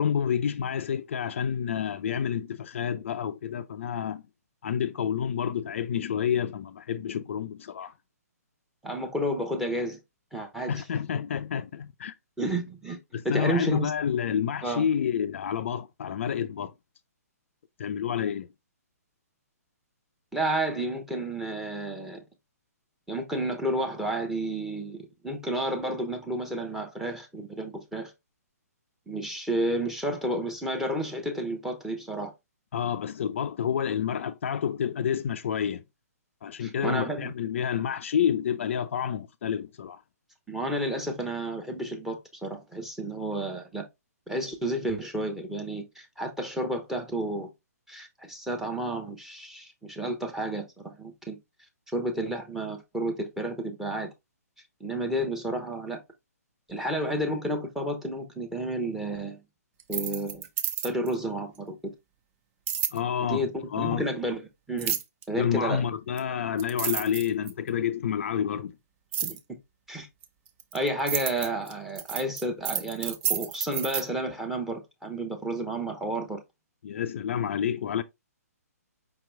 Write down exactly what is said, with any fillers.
الكرومب ما بيجيش معايا سكه عشان آه، بيعمل انتفاخات بقى وكده، فانا عندي القولون برضو تعبني شويه، فما بحبش الكرومب بصراحه. يا عم كله باخد اجازه عادي. بس ما انا تحرمش بحب بقى نفسك. ال- اه المحشي على بط، على مرقه بط. بتعملوه على ايه؟ لا عادي ممكن آه، يعني ممكن ناكله لوحده عادي، ممكن اه برضه بناكله مثلا مع فراخ، بيبقى جنبه فراخ. مش مش شرط بقى، بس ما جربناش حتة البط دي بصراحة. اه بس البط هو المرقه بتاعته بتبقى دسمه شويه، فعشان كده ما انا لما بحب بتعمل بيها المحشي بتبقى ليها طعم مختلف بصراحه. ما انا للاسف انا ما بحبش البط بصراحة، بحس ان هو لا، بحسه زفر شوية يعني، حتى الشوربة بتاعته بحسها طعمها مش مش ألطف حاجة بصراحة. ممكن شوربة اللحمة شوربة الفراخ بتبقى عادي، انما ديت بصراحة لا. الحالة الوحيدة اللي ممكن اكل فيها بط انه ممكن يتعمل آه، في طاجن رز معمر وكده، اه ديت ممكن ممكن اه اقبلها. مم. ده غير كده لا. المعمر ده لا يعلى عليه، ده انت كده جيت في ملعبي برضه. اي حاجه عايز تد- يعني، وخصوصا بقى سلام الحمام برضه، الحمام بيبقى في رز معمر حوار برضه. يا سلام عليك وعلى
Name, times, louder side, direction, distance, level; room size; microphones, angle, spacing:
voice 1, 0.0-4.2 4.6-7.9 10.7-12.1 13.1-16.7 17.8-18.5 32.7-35.8 36.4-40.0 62.9-64.1 65.3-68.8 76.8-78.0, left 8 dB, 50° left, 0.4 m, -29 dB
voice 2, 8.8-10.0 10.3-10.8 12.4-13.0 13.2-13.9 14.6-14.9 20.3-22.2 23.1-28.1 29.1-32.3 36.6-37.3 40.5-43.8 44.3-47.5 47.9-51.4 51.9-54.1 54.8-56.0 56.7-59.4 59.9-60.4 60.8-61.8 63.3-64.4 64.7-65.0 65.3-65.8 69.2-69.4 69.9-70.1 70.7-76.4, right 1 dB, 5° right, 0.9 m, -31 dB
sound 1, 59.8-61.1 62.7-63.0 64.8-65.2 66.2-66.3 66.6-67.7 69.1-69.4 70.2-74.0, right 9 dB, 20° right, 0.5 m, -30 dB
5.2 x 3.0 x 3.2 m
figure-of-eight pair, 135°, 9 cm